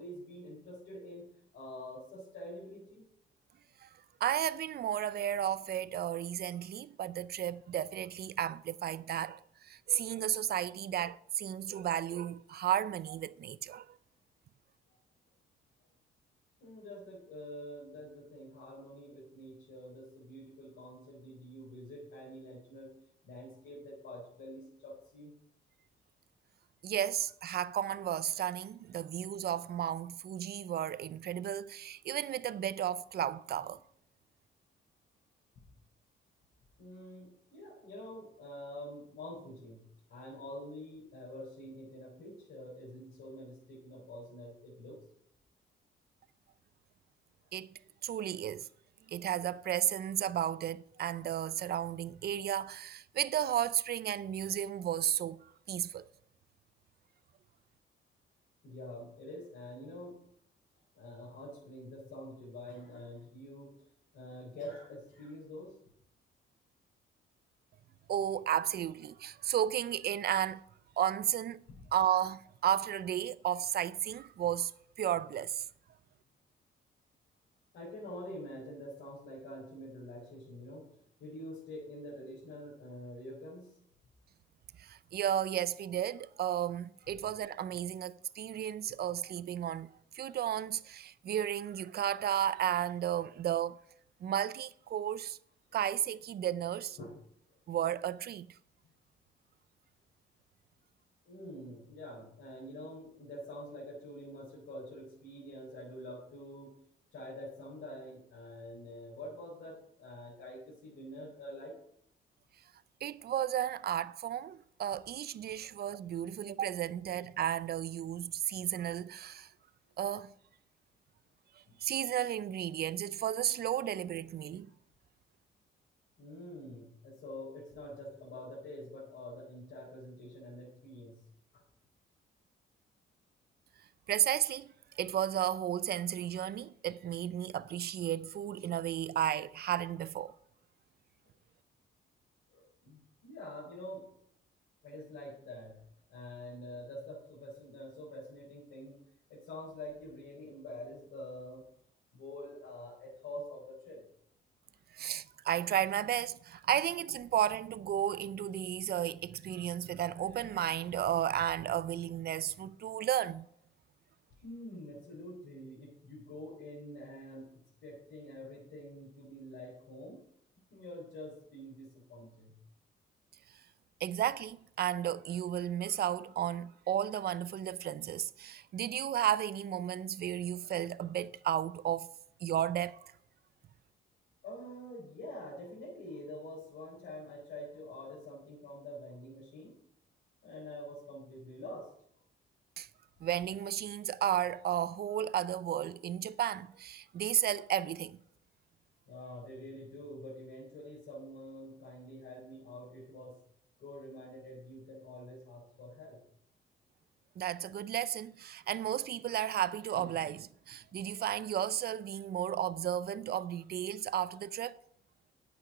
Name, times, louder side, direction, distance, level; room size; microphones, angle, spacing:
voice 1, 0.0-3.1 16.6-22.9 23.2-25.3 36.8-45.0 58.6-60.2 60.9-63.7 64.1-65.8 71.7-71.8 77.7-83.8 97.0-97.2 101.2-106.8 107.1-111.7 115.6-115.7 118.5-118.6 121.6-121.8 126.2-131.3 131.5-131.6 142.5-144.1 144.8-145.8 146.1-149.0 149.3-151.7 152.1-154.1 164.4-170.2 170.7-172.6 184.4-189.8 190.4-191.9 199.1-203.3 203.8-206.2, left 1 dB, 75° left, 4.4 m, -46 dB
voice 2, 4.2-14.0 26.8-33.8 47.5-47.7 48.0-48.7 49.1-56.1 68.1-70.6 71.0-71.6 71.9-74.7 75.0-75.6 84.8-93.8 94.2-95.4 95.7-97.0 97.7-98.5 113.0-119.5 120.0-120.3 121.8-124.7 134.1-134.7 135.0-140.3 154.9-163.5 174.0-182.1 182.4-183.1 192.8-192.9 193.2-198.2 207.4-214.8, right 11 dB, 55° right, 0.5 m, -33 dB
9.7 x 8.2 x 4.9 m
cardioid pair, 90°, 20 cm